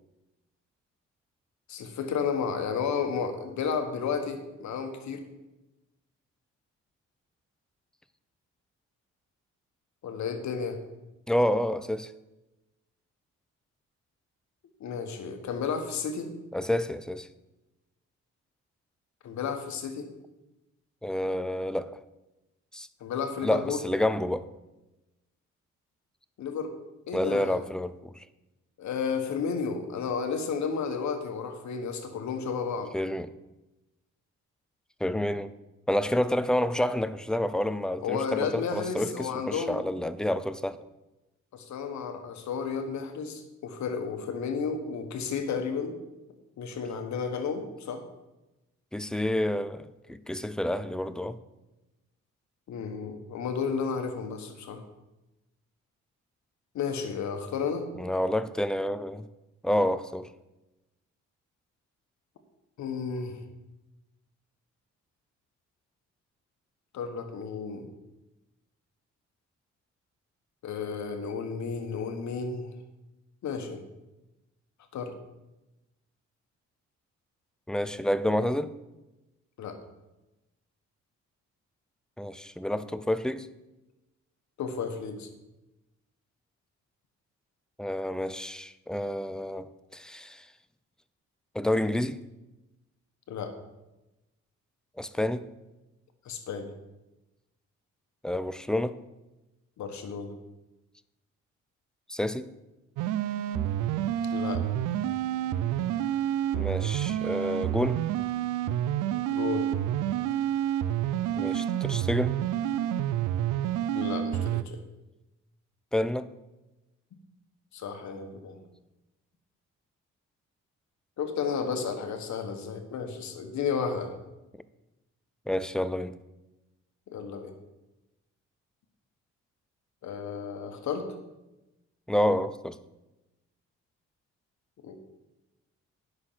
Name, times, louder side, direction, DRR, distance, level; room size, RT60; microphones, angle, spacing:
voice 1, 1.7-5.2 10.0-10.8 14.8-16.3 19.2-20.1 23.0-23.8 26.4-26.7 27.1-27.6 28.8-32.9 38.0-39.8 41.5-45.9 46.6-48.0 52.7-54.8 56.7-57.9 62.8-63.4 66.9-67.9 70.6-72.7 73.4-73.8 74.9-75.1 79.6-79.8 84.6-85.3 93.3-93.6 96.2-96.7 99.8-100.3 104.3-104.6 109.3-109.7 113.9-114.8 117.7-118.6 121.2-124.2 127.1-127.5 130.0-131.1 134.8-135.0, left 6 dB, 70° left, 7 dB, 1.4 m, -32 dB
voice 2, 11.3-12.1 16.5-17.3 21.0-22.0 22.7-22.9 23.4-24.5 27.1-28.2 32.9-33.3 35.0-35.5 35.9-40.8 48.9-51.4 58.0-59.3 59.6-60.3 77.7-78.7 82.2-83.5 87.8-90.5 91.5-92.2 95.0-95.4 98.2-99.0 102.1-102.5 106.5-108.0 111.4-112.4 115.9-116.3 125.5-126.2 132.1-132.8, left 1 dB, ahead, 14 dB, 0.4 m, -29 dB
sound 1, 103.0-114.6, right 11 dB, 90° right, 0.5 m, -28 dB
9.7 x 6.4 x 5.7 m, 1.0 s
cardioid pair, 90°, 30 cm